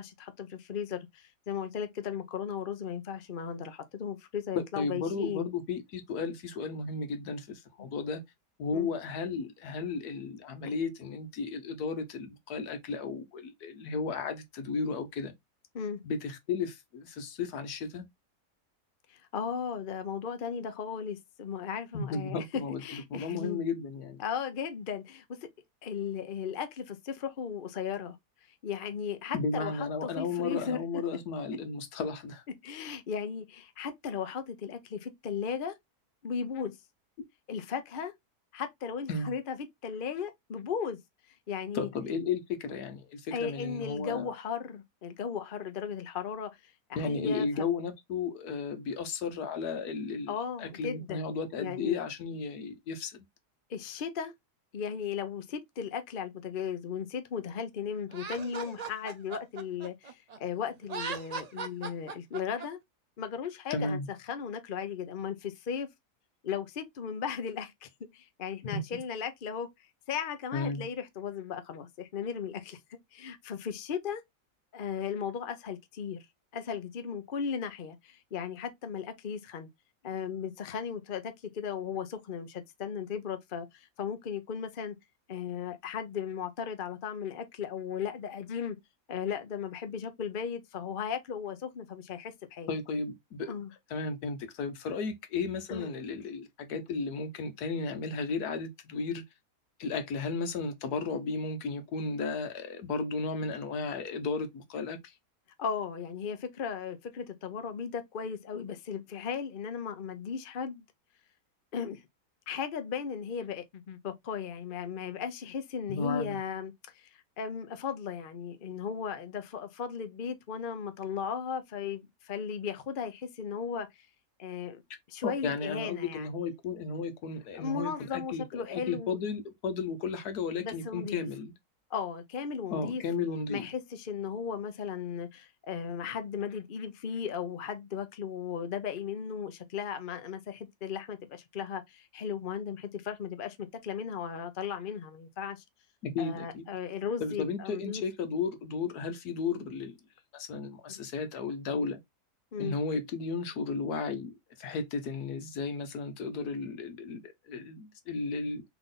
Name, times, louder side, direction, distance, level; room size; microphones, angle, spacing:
voice 1, 0.0-5.5 8.7-8.9 10.6-10.8 15.7-16.0 19.1-22.4 22.8-23.6 24.2-25.5 25.8-28.2 28.6-30.8 32.6-35.7 36.2-36.8 37.5-38.1 38.5-39.6 39.8-41.0 41.5-41.9 43.3-47.7 50.3-51.3 51.6-52.0 53.7-54.3 54.7-62.8 63.2-65.9 66.4-69.7 70.1-72.8 73.1-74.2 74.7-76.3 76.5-79.7 80.0-84.9 85.3-88.8 89.1-92.7 93.4-93.7 95.7-95.9 105.6-110.8 111.7-112.0 112.5-124.1 124.4-124.8 125.1-126.5 127.5-129.2 130.6-131.2 131.9-133.0 133.5-145.6 146.2-148.0 150.9-151.0 152.5-152.8, left 7 dB, 50° left, 0.6 m, -36 dB
voice 2, 4.6-8.2 8.6-15.3 16.0-18.1 21.9-24.2 29.3-32.4 39.1-39.3 41.7-44.3 46.9-53.2 63.7-64.1 68.7-68.8 70.5-70.9 92.7-93.5 93.9-99.2 99.8-105.1 115.9-116.4 125.2-131.5 132.7-133.7 146.0-146.6 147.2-150.0 150.3-152.0 152.6-158.6, left 4 dB, 70° left, 1.3 m, -34 dB
Laughter, 58.1-60.4 60.8-62.7, right 5 dB, 80° right, 0.3 m, -38 dB
3.8 x 3.5 x 3.7 m
omnidirectional pair, 1.8 m